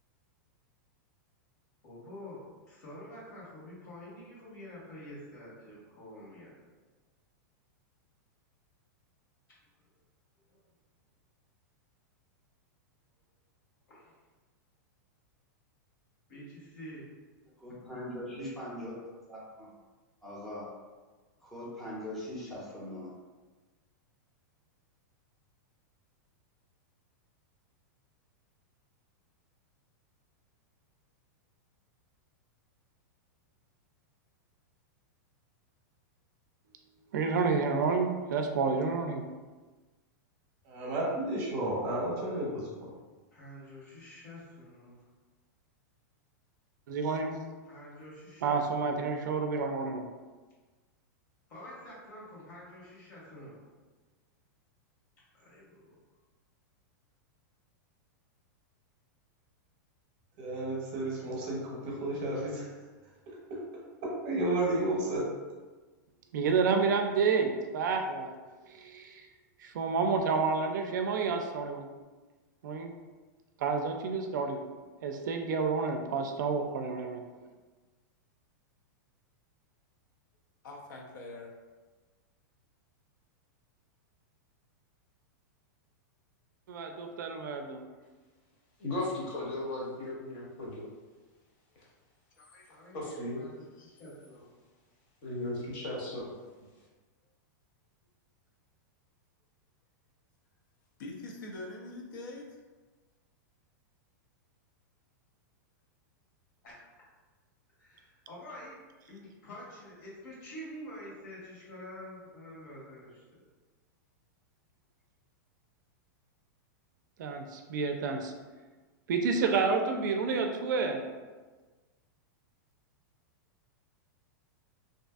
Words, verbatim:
بابا سارا وطن خب این پایین دیگه، خب یه نفر یه ساعت خواب میاد. به چیزی؟ کد پنجاه و شش پنجاه آقا کد پنجاه و شش شصت و نه. میتونی دیگران دست بازی رو نیم من دیشو اما چه باید بازی کنم پنجاه و شش شصت و نه بازی کنیم پنجاه و شش معصومتی نمیشه رو بیرون کنیم. فقط ثبت نام کن پنجاه و شش شصت و نه. ای بابا دهنت سرویس محسن کوپی خودش حرفیز یه بار دیگه محسن میگه دارم میرم دیت. به شما متمرنش یه ماهی هست داریم این غذا چی دوست داریم؟ استیک گرونه پاستا بخوریم. آفرین پلیر و دختر مردم گفتی کجا بازی رو میگم کجا گفتی؟ بگیرد شصت بی تی سی داری میری دیت؟ آقا این پاچ اسمش چیه نیما این سرچش کنم؟ منم برات نوشته دنس بیر دنس. بی تی سی قرارتون بیرونه یا توه؟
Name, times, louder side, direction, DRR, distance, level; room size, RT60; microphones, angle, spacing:
voice 1, 1.8-6.6 10.5-10.6 13.9-14.2 16.3-17.1 43.3-45.0 47.6-49.0 51.5-53.7 55.3-56.0 92.7-94.5 106.6-106.7 107.8-108.8 109.1-113.4, equal, 65° left, -6 dB, 1.3 m, -48 dB
voice 2, 17.6-18.9 19.3-19.7 20.2-20.7 21.4-23.1, left 1 dB, ahead, -8 dB, 0.5 m, -41 dB
voice 3, 37.1-39.2 46.9-47.4 48.4-50.0 66.3-68.3 68.6-69.3 69.6-71.9 72.6-72.9 73.6-74.6 75.0-77.2 86.7-87.8 117.2-118.3 119.1-121.0, right 5 dB, 70° right, 4 dB, 0.4 m, -29 dB
voice 4, 40.6-42.9 60.4-62.7 63.3-65.3, right 1 dB, 35° right, -4 dB, 0.7 m, -33 dB
voice 5, 80.6-81.5 92.4-92.6 93.8-93.9 101.0-102.6, left 2 dB, 80° left, 0 dB, 0.5 m, -44 dB
voice 6, 88.8-90.9 92.9-93.4 95.2-96.3, left 2 dB, 40° left, -5 dB, 0.8 m, -36 dB
2.5 x 2.5 x 2.3 m, 1.3 s
supercardioid pair, 165°, 10 cm